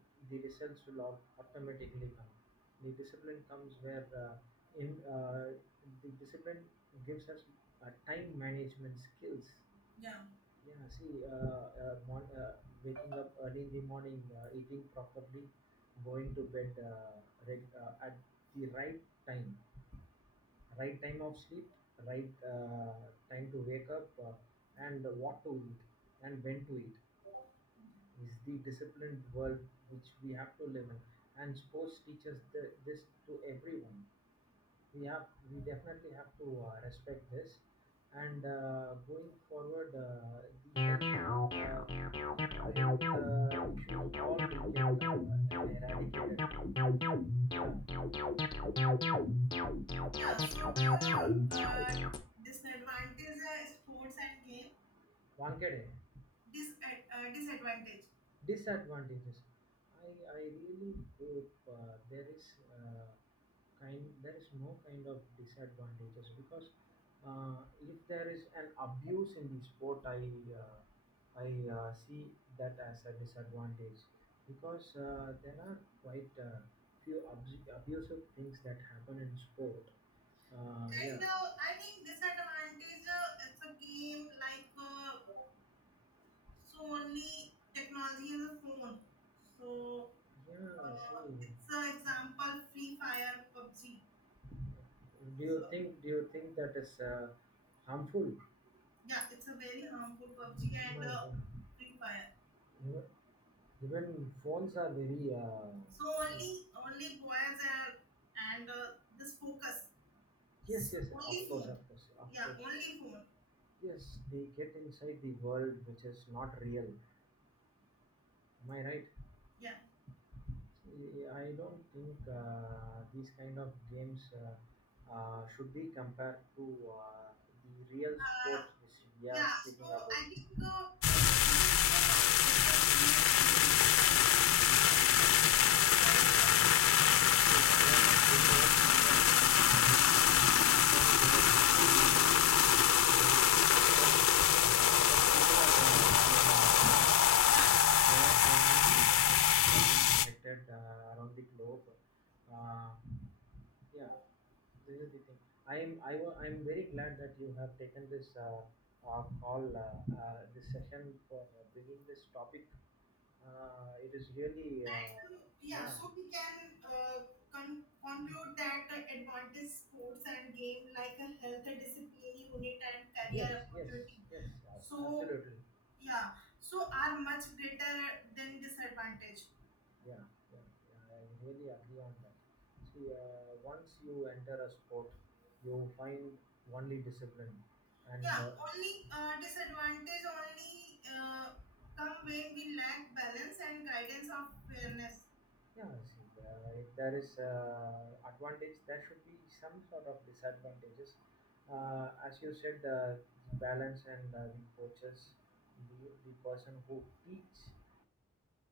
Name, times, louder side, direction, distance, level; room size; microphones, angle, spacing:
voice 1, 0.3-1.1 1.5-2.1 2.8-2.9 3.2-4.4 4.7-5.6 6.0-6.1 6.5-6.6 7.1-7.4 7.8-8.9 9.2-9.4 10.7-12.5 12.8-15.5 16.0-17.2 17.5-18.1 18.5-18.9 19.3-19.5 20.8-21.6 22.0-24.3 24.8-25.7 26.2-26.9 28.2-29.6 30.2-31.0 31.4-33.0 33.3-34.0 34.9-37.5 38.1-41.0 41.6-41.9 42.3-46.4 47.5-47.9 55.4-55.9 58.4-59.2 60.0-62.4 62.7-63.1 63.8-65.2 65.6-66.1 66.5-66.6 67.2-70.8 71.4-72.3 72.6-73.9 74.6-75.8 76.0-76.6 77.1-79.8 80.5-81.2 90.5-91.6 94.5-94.7 95.2-97.3 97.9-98.4 100.6-101.5 102.8-103.1 103.8-106.0 106.3-106.4 110.7-111.8 112.2-112.5 113.8-116.9 118.6-119.0 120.8-124.6 125.1-127.3 127.6-128.2 128.4-128.6 129.2-129.5 129.8-130.2 130.5-130.7 135.5-135.6 136.3-136.4 137.2-140.5 140.8-142.3 143.1-144.1 145.1-147.1 148.1-151.3 151.6-151.8 152.5-153.2 153.9-154.1 154.9-155.1 155.7-158.6 159.0-162.0 162.3-162.5 163.4-165.3 165.7-166.0 173.3-173.9 174.3-175.6 180.1-180.2 181.1-182.1 182.9-185.1 185.6-186.3 186.7-187.6 188.1-188.5 195.8-196.1 196.4-200.1 200.4-200.9 201.7-203.2 203.5-205.1 206.0-206.1 206.4-207.0 207.3-207.4, right 1 dB, 20° right, 1.0 m, -45 dB
voice 2, 10.0-10.3 12.9-13.2 27.2-27.5 27.8-28.0 50.2-52.1 52.4-54.7 56.5-58.0 80.9-85.5 86.7-87.5 87.7-89.0 89.6-90.1 90.8-91.3 91.7-94.0 95.6-95.7 99.0-101.3 101.8-102.3 106.0-108.0 108.3-109.8 111.1-111.7 112.3-113.2 119.6-119.8 128.2-128.7 129.3-130.3 130.6-136.7 137.6-138.1 146.5-146.6 147.5-147.9 154.0-154.3 164.9-173.6 173.9-174.0 174.3-174.5 174.8-175.3 176.0-179.5 188.2-191.6 192.0-195.1, right 2 dB, 75° right, 2.5 m, -43 dB
sound 1, 40.8-52.2, left 2 dB, 20° left, 0.7 m, -34 dB
sound 2, 131.0-150.3, left 11 dB, 70° left, 0.4 m, -26 dB
6.7 x 6.0 x 2.7 m
head